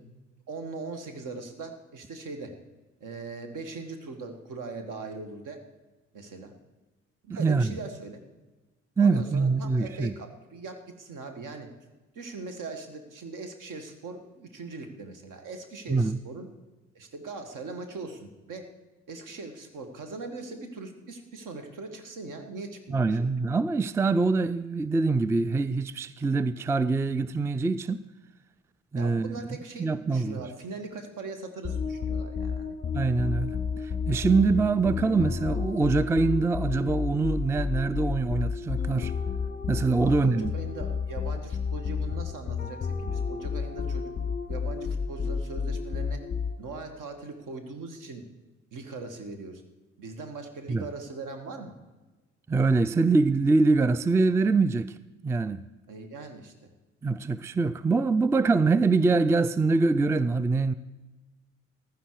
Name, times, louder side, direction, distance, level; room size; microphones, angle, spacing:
voice 1, 0.5-2.5 3.0-5.6 6.1-6.5 7.2-8.2 9.0-11.7 12.1-16.5 17.0-18.7 19.1-23.2 29.0-32.7 40.0-44.1 44.5-46.2 46.6-48.2 48.7-49.6 50.0-51.8 55.9-56.7, right 3 dB, 55° right, 1.9 m, -40 dB
voice 2, 7.3-7.8 9.0-10.1 15.9-16.2 22.9-28.1 28.9-29.4 29.8-30.4 32.9-39.1 39.7-40.5 50.7-50.8 52.5-55.0 55.2-55.6 57.0-60.7, right 3 dB, 5° right, 0.4 m, -24 dB
sound 1, 31.6-46.8, left 5 dB, 20° left, 1.0 m, -31 dB
15.5 x 11.5 x 4.8 m
figure-of-eight pair, 45°, 37 cm